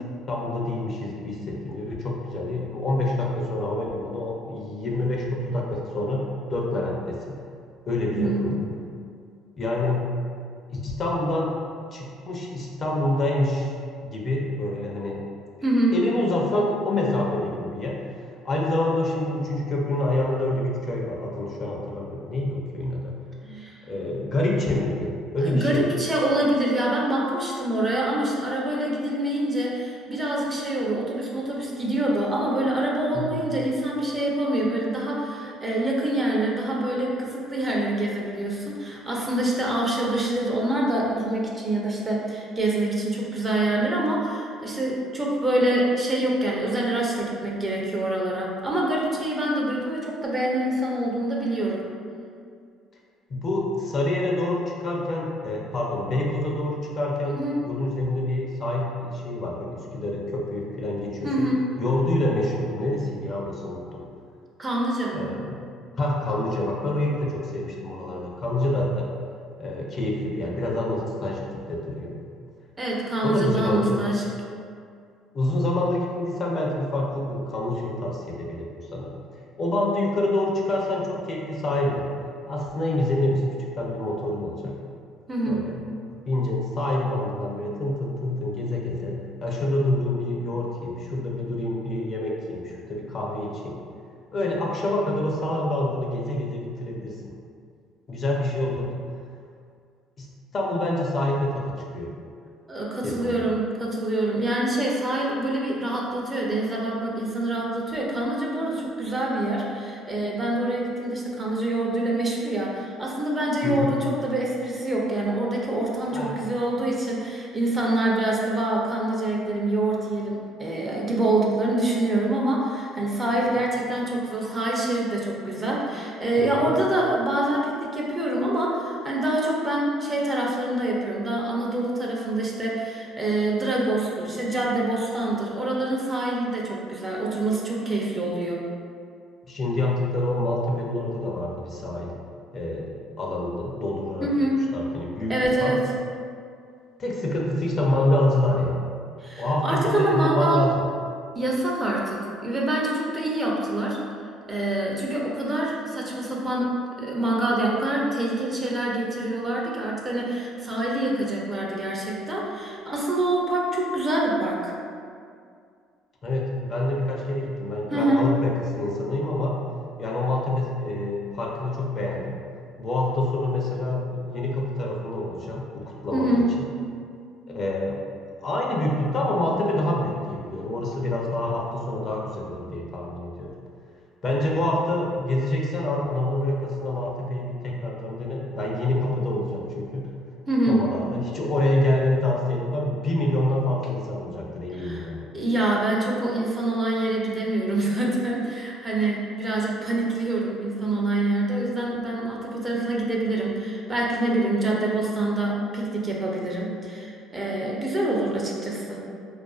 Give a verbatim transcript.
İstanbul'da değilmişiz gibi hissettiriyor. Çok güzel değil mi? on beş dakika sonra havalimanında, yirmi beş otuz dakika sonra dört Levent'tesin. Öyle bir yakınlık. Yani İstanbul'dan çıkmış, İstanbul'daymış gibi böyle hani hı hı. elini uzatsan o mesafede gibi bir yer. Aynı zamanda şimdi üçüncü köprünün ayağında öyle bir köy var. Adını şu an hatırlamıyorum. Neydi o köyün adı? Ee, Garipçe miydi? Öyle bir Garipçe şey olabilir ya. Ben bakmıştım oraya ama işte arabayla gidilmeyince birazcık şey oluyor. Otobüs otobüs gidiyordu ama böyle araba olmayınca insan bir şey yapamıyor. Böyle daha e, yakın yerler, daha böyle kısıtlı yerleri gezebiliyorsun. Aslında işte Avşa, Beşiktaş onlar da gitmek için ya da işte gezmek için çok güzel yerler ama işte çok böyle şey yok yani özel araçla gitmek gerekiyor oralara. Ama Garipçe'yi ben de duydum ve çok da beğenen insan olduğunu da biliyorum. Bu Sarıyer'e doğru çıkarken, e, pardon Beykoz'a doğru çıkarken yolun üzerinde bir sahil şey var. Böyle Üsküdar'ı köprüyü falan geçiyorsun. Yoğurduyla meşhur. Neresiydi ya burası unuttum. Kanlıca mı? Ha Kanlıca bak ben orayı da çok sevmiştim oralarda. Kanlıca da e, keyifli yani biraz daha nostaljik hissettiriyor. Evet Kanlıca daha nostaljik. Uzun zamandır gitmediysen belki bir farklı bir Kanlıca'yı tavsiye edebilirim sana. O bandı yukarı doğru çıkarsan çok keyifli sahil var. Aslında en güzeli bizim küçükten bir motorun olacak. Hı hı. Böyle ince sahil bandından böyle tın tın tın tın geze geze. Ya şurada durayım bir yoğurt yiyeyim, şurada bir durayım bir yemek yiyeyim, şurada bir kahve içeyim. Öyle akşama kadar o sahil bandını geze geze bitirebilirsin. Güzel bir şey olur. İstanbul bence sahilde tadı çıkıyor. Katılıyorum, katılıyorum. Yani şey sahil böyle bir rahatlatıyor, denize bakmak insanı rahatlatıyor. Kanlıca bu arada çok güzel bir yer. Ee, ben de oraya gittiğimde işte Kanlıca yoğurduyla meşhur ya. Aslında bence yoğurdun çok da bir esprisi yok yani. Oradaki ortam çok güzel olduğu için insanlar biraz da vaa Kanlıca'ya gidelim, yoğurt yiyelim e, gibi olduklarını düşünüyorum ama hani sahil gerçekten çok güzel. Sahil şeridi de çok güzel. Ee, ya orada da bazen piknik yapıyorum ama hani daha çok ben şey taraflarında yapıyorum. Daha Anadolu tarafında işte e, Dragos'tur, işte Caddebostan'dır. Oraların sahili de çok güzel. Oturması çok keyifli oluyor. Şimdi yaptıkları o Maltepe'nin orada da vardı bir sahil e, alanında doldurarak yapmışlar. Yani büyük evet evet. Tek sıkıntısı işte mangalcılar ya. Artık ama mangal yasak artık ve bence çok da iyi yaptılar. E, çünkü o kadar saçma sapan mangal yaptılar, tehlikeli şeyler getiriyorlardı ki artık hani sahili yakacaklardı gerçekten. Aslında o park çok güzel bir park. Evet, ben de birkaç kere gittim. Ben, ben Avrupa yakası insanıyım ama yani o Maltepe e, Parkı'nı çok beğendim. Bu hafta sonu mesela Yenikapı tarafında olacağım bu kutlamalar için. E, aynı büyüklükte ama Maltepe daha büyük diye biliyorum. Orası biraz daha hafta sonu daha güzel olur diye tahmin ediyorum. Bence bu hafta gezeceksen Anadolu yakasında Maltepe'yi bir tekrardan dene. Ben Yenikapı'da olacağım çünkü kutlamalarda. Hiç oraya gelmeni tavsiye etmem. Bir milyondan fazla insan olacaktır eminim. Ya ben çok o insan olan yere gidemiyorum zaten. Hani birazcık panikliyorum insan olan yerde. O yüzden ben Maltepe tarafına gidebilirim. Belki ne bileyim Caddebostan'da piknik yapabilirim. Ee, güzel olur açıkçası.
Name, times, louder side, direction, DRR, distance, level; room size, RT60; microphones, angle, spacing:
voice 1, 0.3-6.2 6.5-7.4 7.9-8.6 9.6-10.1 10.7-11.5 11.9-13.7 14.0-15.2 15.9-18.0 18.4-23.2 23.9-25.8 33.1-33.4 53.3-61.5 61.8-64.0 65.1-65.6 66.0-69.1 69.6-72.2 73.2-74.0 75.3-79.1 79.6-82.1 82.5-83.4 83.8-84.7 85.5-85.8 86.3-93.8 94.3-97.1 98.1-98.9 100.2-100.3 100.5-102.1 103.0-103.4 113.6-113.9 116.1-116.3 126.4-126.7 139.5-142.1 142.5-142.9 143.2-144.3 144.7-145.3 145.6-145.7 147.0-148.8 149.4-150.8 166.2-169.6 170.0-172.4 172.8-176.7 177.5-178.0 178.4-183.6 184.2-190.1 190.7-195.3, left 1 dB, 40° left, -2 dB, 0.4 m, -27 dB
voice 2, 8.1-8.7 15.6-16.0 23.4-23.8 25.4-51.9 57.3-57.7 61.2-61.6 64.6-65.3 72.8-74.3 85.3-85.6 102.7-138.6 144.2-144.6 145.3-145.8 149.2-150.7 151.3-154.0 154.5-164.7 167.9-168.3 176.1-176.6 190.5-190.8 194.7-209.0, right 1 dB, 25° right, -3 dB, 0.4 m, -25 dB
2.4 x 2.3 x 2.3 m, 2.2 s
cardioid pair, 95°, 0 cm